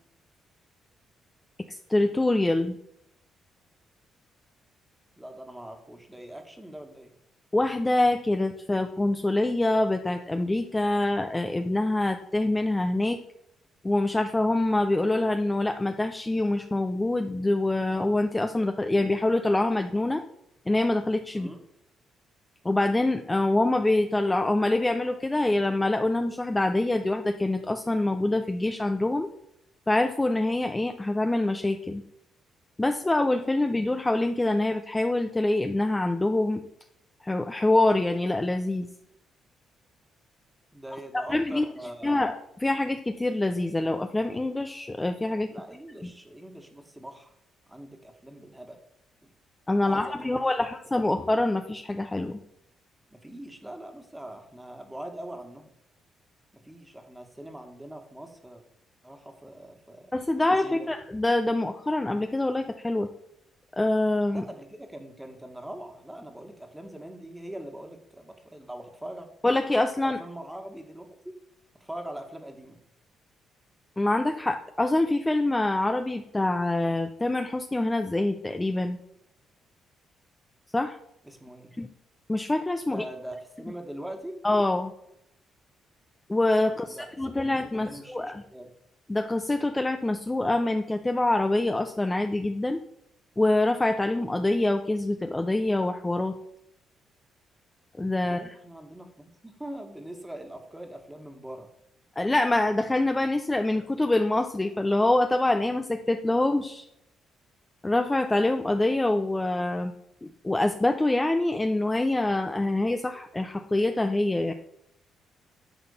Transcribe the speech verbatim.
extraterritorial. لا ده انا ما اعرفوش، ده ايه اكشن ده ولا ايه؟ واحدة كانت في قنصلية بتاعت أمريكا، آه، ابنها تاه منها هناك، ومش عارفة هم بيقولوا لها إنه لأ ما تاهش ومش موجود، وهو أنت أصلا مدخل... يعني بيحاولوا يطلعوها مجنونة إن هي ما دخلتش بيه. مم. وبعدين آه، وهما بيطلعوا هما ليه بيعملوا كده، هي لما لقوا إنها مش واحدة عادية، دي واحدة كانت أصلا موجودة في الجيش عندهم، فعرفوا إن هي إيه هتعمل مشاكل. بس بقى والفيلم بيدور حوالين كده، إن هي بتحاول تلاقي ابنها عندهم، حو- حوار يعني لا لذيذ. ده ايه ده افلام اكتر انجلش آه... فيها فيها حاجات كتير لذيذه، لو افلام انجلش آه، فيها حاجات لا كتير لذيذة. انجلش انجلش بصي بحر، عندك افلام بالهبل. انا عايزه العربي هو اللي تروحي حاسه مؤخرا مفيش حاجه حلوه. مفيش، لا لا بص احنا بعاد قوي عنهم. مفيش، احنا السينما عندنا في مصر رايحة في في بس ده في على زيرو. فكره ده ده مؤخرا، قبل كده والله كانت حلوه. لا أم، قبل كده كان كان كان روعة. لا انا بقول لك افلام زمان دي هي اللي بقول لك بتف... لو هتفرج بقول لك ايه على اصلا. فيلم عربي دلوقتي هتفرج على افلام قديمة. ما عندك حق، اصلا في فيلم عربي بتاع آه، تامر حسني وهنا الزاهد تقريبا، صح؟ اسمه ايه؟ مش فاكره اسمه ايه. ده ده في السينما دلوقتي؟ اه، لا وقصته السينما طلعت دلوقتي مش مش مسروقه. متابع. ده قصته طلعت مسروقة من كاتبة عربية أصلا عادي جدا، ورفعت عليهم قضية وكسبت القضية وحوارات. ده اه احنا عندنا في مصر بنسرق الافكار الافلام من بره. لا، ما دخلنا بقى نسرق من كتب المصري، فاللي هو طبعا ايه ما سكتت لهمش، رفعت عليهم قضية و... وأثبتوا يعني إنه هي هي صح، حقيتها هي يعني.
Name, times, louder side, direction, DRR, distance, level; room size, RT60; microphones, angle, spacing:
voice 1, 1.9-2.8 7.5-13.2 13.8-20.2 20.7-21.5 22.6-29.3 29.9-32.0 32.8-36.6 37.2-38.9 41.3-41.6 42.0-42.3 42.6-45.5 46.0-46.1 49.7-52.4 60.1-63.1 63.7-64.4 69.4-70.2 74.0-79.0 80.7-81.0 81.8-81.9 82.3-83.0 84.4-84.9 86.3-88.4 89.1-92.8 93.4-96.4 98.0-98.5 102.2-106.9 107.8-109.9 110.2-114.5, left 2 dB, 15° left, 6 dB, 0.6 m, -25 dB
voice 2, 5.2-7.1 21.3-21.6 40.7-42.3 45.5-47.3 47.7-48.8 49.2-49.3 49.8-50.7 51.1-51.2 53.1-55.7 56.5-58.6 59.0-60.1 60.6-61.0 64.3-69.3 70.0-71.3 71.8-72.8 81.2-81.7 82.9-84.4 86.7-88.2 88.5-88.7 98.3-101.7, right 1 dB, 10° right, 5 dB, 1.8 m, -42 dB
10.5 x 4.2 x 7.1 m, 0.78 s
cardioid pair, 90°, 0 cm